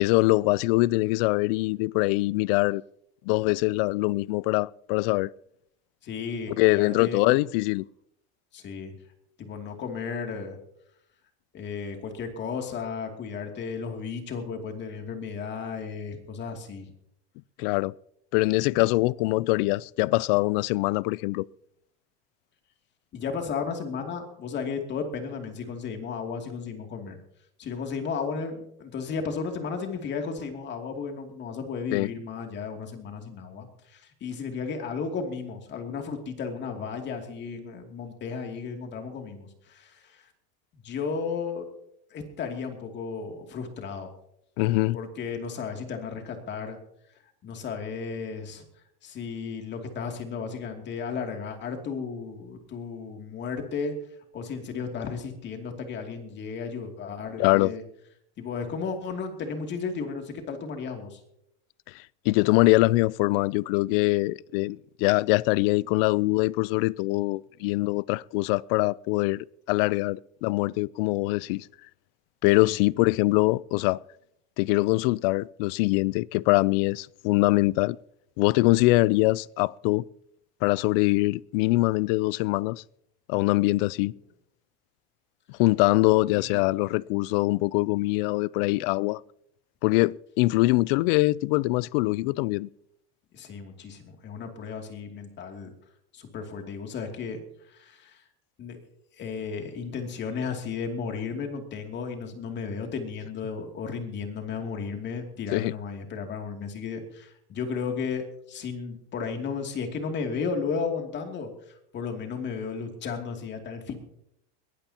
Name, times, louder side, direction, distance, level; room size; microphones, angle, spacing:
voice 1, 0.0-2.8 3.3-5.3 6.6-7.9 17.6-18.0 18.3-21.5 31.9-32.1 44.6-45.0 57.4-57.7 62.3-71.7 72.4-74.0 74.6-78.0 78.4-80.0 80.6-82.8 83.3-84.1 85.5-89.2 89.8-92.7 105.5-105.7, left 21 dB, 70° left, 0.4 m, -23 dB
voice 2, 6.0-7.4 8.5-8.9 9.4-10.6 11.5-16.9 23.1-27.2 27.6-40.3 40.8-41.7 42.1-44.1 44.9-46.8 47.4-48.6 49.0-53.9 54.3-57.8 58.4-61.2 72.6-72.8 86.3-86.6 93.3-95.7 96.1-98.2 98.6-98.8 99.1-113.9, left 5 dB, 35° left, 2.7 m, -34 dB
21.5 x 16.0 x 2.9 m
supercardioid pair, 135°, 30 cm